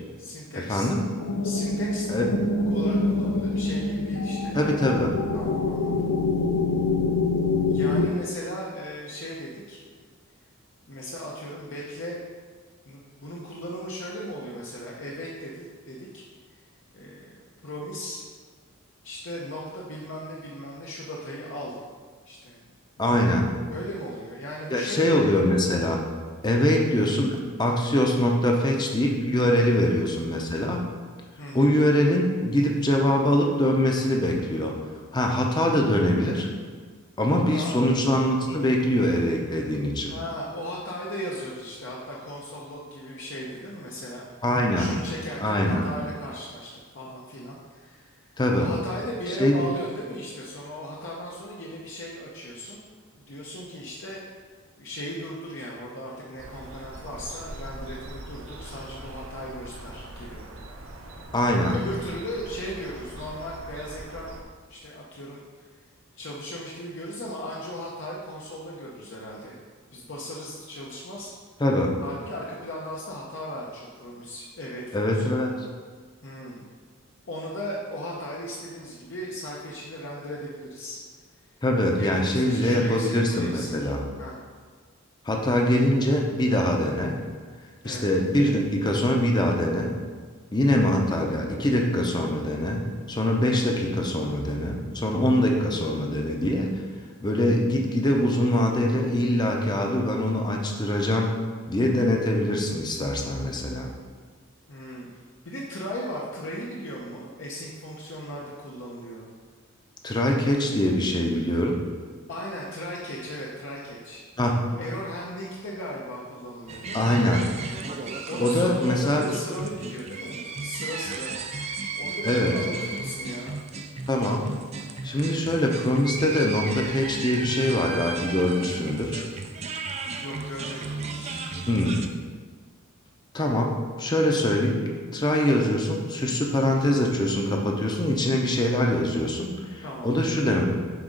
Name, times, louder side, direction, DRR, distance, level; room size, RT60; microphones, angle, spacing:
voice 1, 0.2-0.9 1.4-2.1 2.7-4.7 5.3-6.1 7.7-9.8 10.9-12.2 12.8-16.2 16.9-18.2 19.0-21.8 22.3-22.7 23.7-25.3 31.4-31.7 37.5-37.8 40.1-44.2 44.7-48.2 48.6-52.8 53.2-54.2 54.8-60.4 61.7-64.4 64.7-65.4 66.1-69.6 69.9-71.3 72.0-75.3 76.2-76.7 77.3-81.0 82.0-83.9 84.2-84.3 87.8-88.1 104.7-105.1 105.4-109.3 112.3-114.2 114.6-117.5 118.3-121.3 122.0-123.6 130.2-131.4 139.8-140.2, equal, 60° left, -4 dB, 0.8 m, -37 dB
voice 2, 0.7-1.0 2.1-2.3 4.5-5.2 23.0-23.5 24.7-26.0 26.4-30.8 31.5-34.8 35.1-36.5 37.2-40.1 44.4-44.9 45.4-45.9 48.4-48.7 49.4-49.6 61.3-61.7 71.6-71.9 74.9-75.5 81.6-84.0 85.3-87.2 87.8-90.0 90.5-96.7 97.2-101.4 101.7-103.9 110.0-111.8 114.4-114.7 116.9-117.4 118.4-119.3 122.2-122.5 124.1-124.5 125.0-129.2 131.7-132.0 133.3-134.8 135.1-140.7, left 1 dB, 20° left, 1 dB, 0.7 m, -23 dB
creepy ambience, 1.2-8.1, left 3 dB, 85° left, 0.5 m, -25 dB
sound 1, 56.4-64.4, right 1 dB, 70° right, 0.8 m, -42 dB
sound 2, 116.7-132.1, right 4 dB, 30° right, 0.4 m, -35 dB
7.9 x 3.6 x 5.1 m, 1.5 s
head